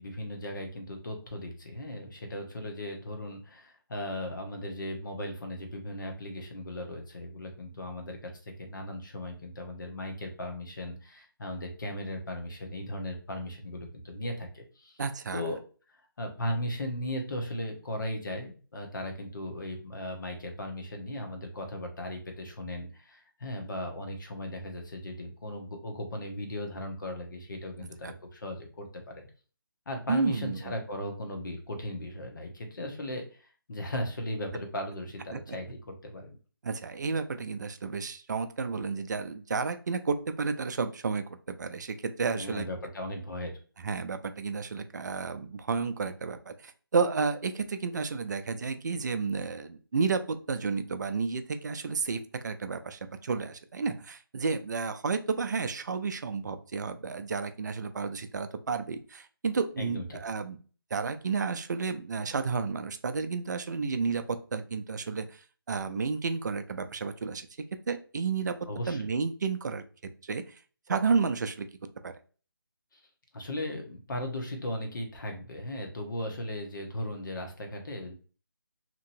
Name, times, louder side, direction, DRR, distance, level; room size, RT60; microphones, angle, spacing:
voice 1, 0.0-8.3 8.6-15.0 15.3-15.6 16.2-29.3 29.9-36.3 42.4-43.6 59.8-60.2 68.7-69.1 72.9-73.0 73.3-78.1, left 1 dB, 60° left, 4 dB, 1.0 m, -37 dB
voice 2, 15.0-15.4 28.0-28.1 30.1-30.6 35.3-35.6 36.6-41.2 41.6-42.7 43.8-60.6 60.9-67.5 67.9-68.6 68.9-69.8 70.2-70.6 70.9-71.7 72.0-72.1, right 5 dB, 50° right, 9 dB, 0.4 m, -31 dB
2.9 x 2.6 x 2.6 m, 0.37 s
figure-of-eight pair, 160°, 12 cm